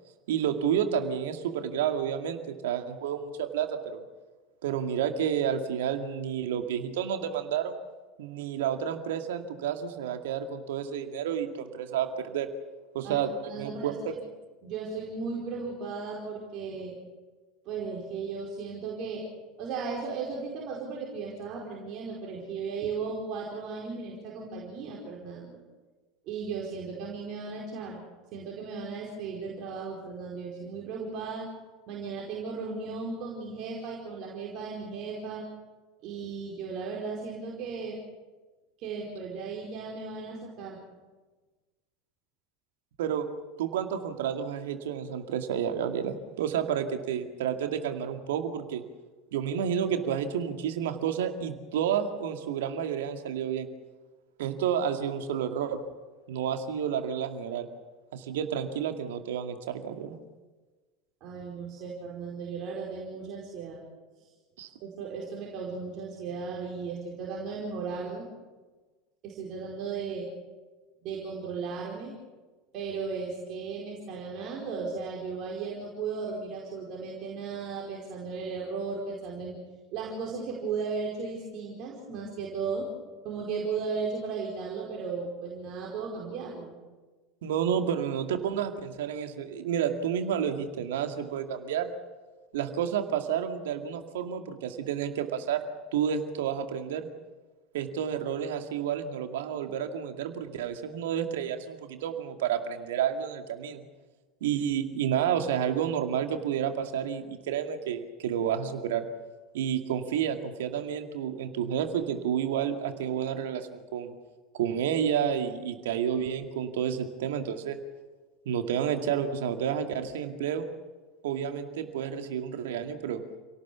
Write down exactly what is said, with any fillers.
Y lo tuyo también es súper grave, obviamente, traes en juego mucha plata, pero, pero mira que al final ni los viejitos nos demandaron, ni la otra empresa en tu caso se va a quedar con todo ese dinero y tu empresa va a perder. O sea, ten en Aún cuenta así, que... yo estoy muy preocupada porque, pues es que yo siento que, o sea, eso, eso a ti te pasó porque tú ya estabas aprendiendo, pero es que yo ya llevo cuatro años en esta compañía, Fernando. Y yo siento que a mí me van a echar, siento que me van a despedir del trabajo, Fernando. Yo estoy muy preocupada. Mañana tengo reunión con mi jefa y con la jefa de mi jefa. Y yo la verdad siento que, que después de ahí ya me van a sacar. Pero tú cuántos contratos has hecho en esa empresa ya, Gabriela? O sea, para que te trates de calmar un poco, porque yo me imagino que tú has hecho muchísimas cosas y todas con su gran mayoría han salido bien. Esto ha sido un solo error, no ha sido la regla general. Así que tranquila que no te van a echar, Gabriela. Ay, no sé, Fernando, yo la verdad tengo mucha ansiedad. Esto, esto me causa mucha ansiedad y estoy tratando de mejorarlo. Estoy tratando de, de controlarme, pero es que me está ganando. O sea, yo ayer no pude dormir absolutamente nada, pensando en el error, pensando en las cosas que pude haber hecho distintas, más que todo, como que pude haber hecho para evitarlo, pero pues nada puedo cambiarlo. No, no, pero no te pongas a pensar en eso. Mira, tú misma lo dijiste, nada se puede cambiar. Las cosas pasaron de alguna forma porque así tenían que pasar. Tú de esto vas a aprender. Estos errores así iguales no los vas a volver a cometer porque a veces uno debe estrellarse un poquito como para aprender algo en el camino. Y, y nada, o sea, es algo normal que pudiera pasar y, y créeme que, que lo vas a superar. Y confía, confía también en tu, en tu jefe, que tú igual has tenido buena relación con, con ella y, y te ha ido bien con todo ese tema, entonces no te van a echar, o sea, no te vas a quedar sin empleo. Obviamente puedes recibir un regaño, pero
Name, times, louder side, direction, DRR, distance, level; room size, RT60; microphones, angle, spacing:
voice 1, 0.3-4.0 4.6-7.7 8.2-12.5 12.9-13.3 13.6-14.1 43.0-43.3 43.6-48.8 49.3-53.7 54.4-55.8 56.3-57.7 58.1-60.2 64.6-64.7 87.4-91.9 92.5-97.1 97.7-103.8 104.4-109.0 109.5-114.1 114.6-117.8 118.5-120.7 121.2-123.2, right 8 dB, 70° right, 6 dB, 2.2 m, -30 dB
voice 2, 13.5-14.2 14.6-17.0 17.6-19.2 19.6-25.6 26.3-28.0 28.3-31.5 31.9-35.4 36.0-38.0 38.8-40.8 61.2-63.8 64.8-68.3 69.2-70.3 71.0-72.1 72.7-79.5 79.9-82.9 83.2-86.7, right 5 dB, 50° right, -2 dB, 4.7 m, -36 dB
28.5 x 18.0 x 7.2 m, 1.3 s
figure-of-eight pair, 75°, 0 cm